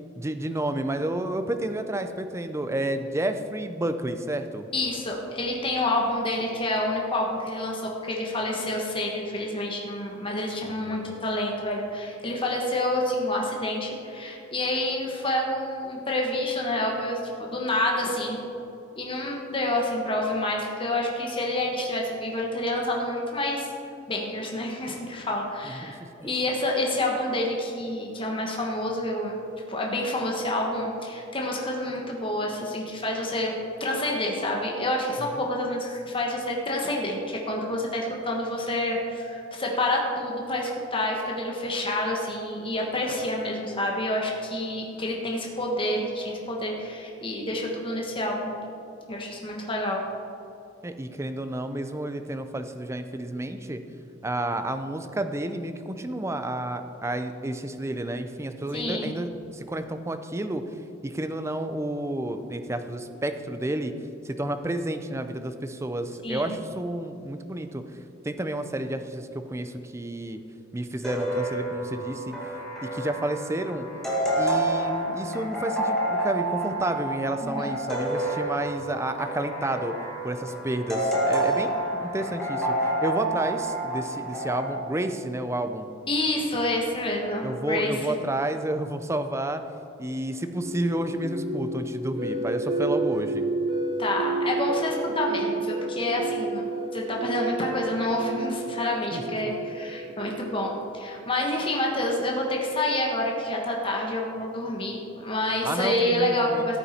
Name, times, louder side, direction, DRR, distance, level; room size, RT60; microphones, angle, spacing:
voice 1, 0.2-4.7 10.7-11.1 25.6-26.0 26.2-26.3 50.8-53.8 54.2-60.6 61.0-63.9 64.2-67.8 68.2-70.4 70.7-72.3 72.8-73.8 74.4-79.9 80.2-85.9 87.4-89.6 90.0-93.5 99.1-99.5 105.6-106.7, right 1 dB, 15° right, 8 dB, 0.5 m, -30 dB
voice 2, 4.7-18.5 19.0-23.7 24.1-29.3 29.7-33.5 33.8-48.6 49.1-50.0 58.7-59.1 66.2-66.5 77.4-77.7 86.1-87.9 94.0-96.6 96.9-106.8, left 1 dB, 25° left, -1 dB, 1.2 m, -28 dB
sound 1, 71.0-84.8, right 1 dB, ahead, 2.0 m, -29 dB
sound 2, 90.6-100.7, right 2 dB, 50° right, 2.4 m, -31 dB
14.0 x 8.4 x 4.3 m, 2.7 s
head